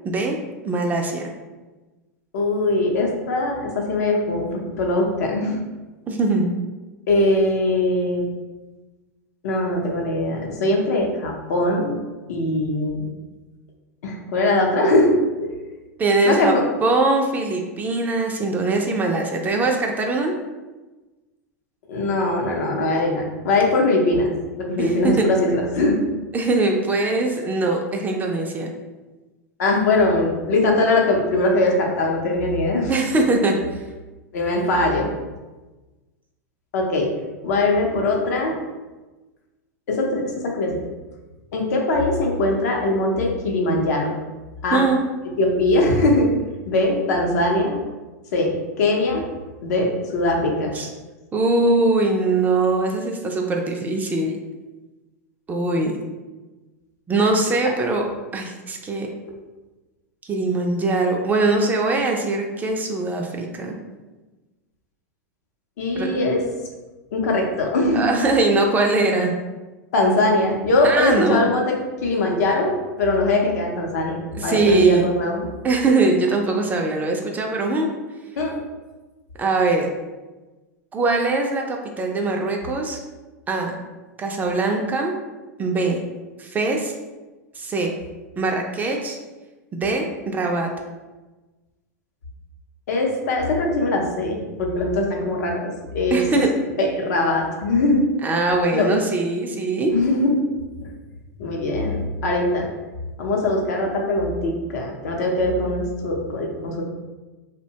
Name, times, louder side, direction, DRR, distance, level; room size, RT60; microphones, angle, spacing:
voice 1, 0.0-0.4 0.6-1.2 6.1-6.5 16.0-16.5 16.8-20.3 24.8-25.3 26.3-28.7 32.9-33.5 44.7-45.0 50.7-50.9 51.3-54.4 55.5-56.0 57.1-58.1 58.3-59.1 60.2-63.8 65.9-66.2 67.9-69.3 70.8-71.4 74.4-75.1 75.6-77.9 79.4-79.9 80.9-83.0 83.5-83.7 84.2-85.1 85.6-86.0 86.4-86.9 87.6-87.9 88.4-89.2 89.7-90.7 96.1-96.5 98.2-99.9, right 3 dB, 20° right, 2 dB, 0.3 m, -21 dB
voice 2, 2.3-5.6 7.1-8.2 9.4-12.0 12.3-13.1 14.0-15.5 16.2-16.6 21.9-24.3 24.6-26.0 29.6-32.9 34.3-35.1 36.7-37.1 37.4-38.6 39.9-40.8 41.5-44.1 44.6-44.8 45.4-46.3 46.7-47.8 48.3-49.2 49.6-50.7 65.8-66.4 67.1-68.1 69.9-75.5 78.4-78.5 92.9-96.2 96.8-98.0 98.7-98.9 99.9-100.4 100.8-100.9 101.4-102.7 103.2-106.8, left 2 dB, 75° left, 0 dB, 0.6 m, -21 dB
2.7 x 2.1 x 2.7 m, 1.2 s
hypercardioid pair, 110°, 9 cm